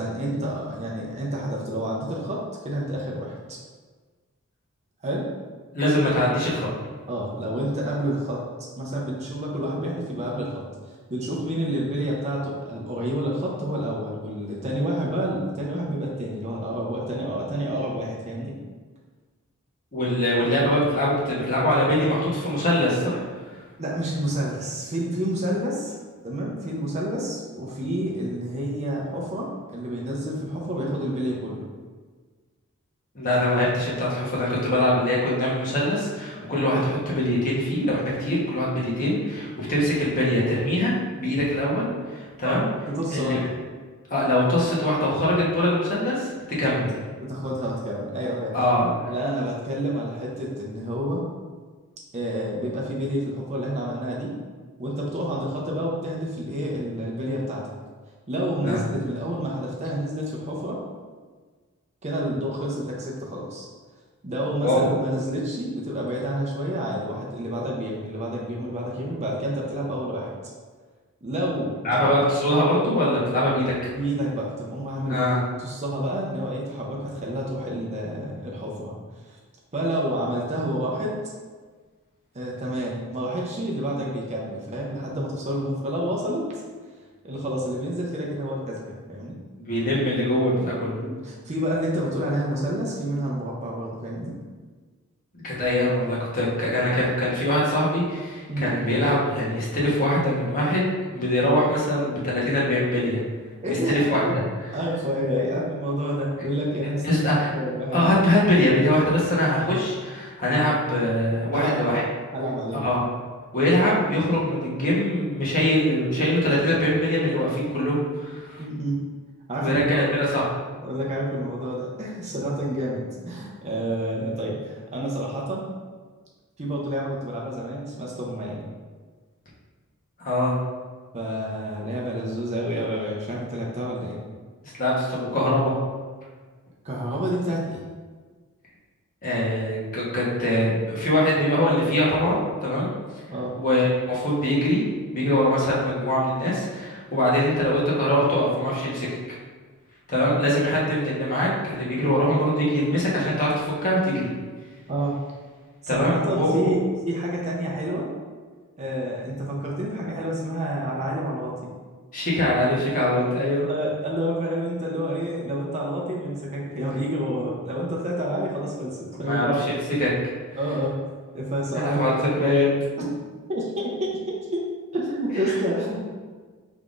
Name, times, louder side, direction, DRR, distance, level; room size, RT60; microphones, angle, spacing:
voice 1, 0.0-3.6 5.0-5.3 7.1-8.4 8.7-10.6 11.1-18.6 23.8-31.6 42.4-43.5 47.2-48.6 49.1-51.2 52.1-54.3 54.8-57.7 58.3-60.8 62.0-63.7 64.2-70.3 71.2-72.1 73.3-73.5 73.9-75.3 75.6-78.9 79.2-79.4 79.7-81.2 82.3-86.5 87.2-89.4 91.0-94.4 98.5-98.8 103.6-104.4 104.7-108.1 111.5-112.0 112.3-112.8 118.6-119.0 119.5-120.1 120.8-125.7 126.6-128.6 131.1-134.2 136.8-137.8 143.3-143.5 150.6-150.8 154.9-155.2 155.8-158.1 158.8-161.7 163.7-169.7 170.5-171.0 171.3-172.5 173.0-173.1 173.5-174.7 174.9-176.0, equal, 30° right, -3 dB, 0.7 m, -29 dB
voice 2, 5.7-6.7 19.9-23.2 33.1-42.7 43.1-43.4 44.1-46.9 48.5-49.1 58.6-58.8 64.6-64.9 71.8-73.9 75.1-75.4 89.6-91.0 95.4-103.2 103.6-104.4 107.0-107.5 107.9-112.0 112.8-113.0 113.5-118.6 119.6-120.5 130.2-130.6 134.8-135.8 139.2-142.9 143.6-144.8 145.1-149.2 150.1-154.3 155.9-156.8 162.1-163.7 169.1-170.1 171.7-172.7, left 1 dB, 35° left, -5 dB, 1.1 m, -23 dB
5.6 x 3.6 x 2.5 m, 1.4 s
head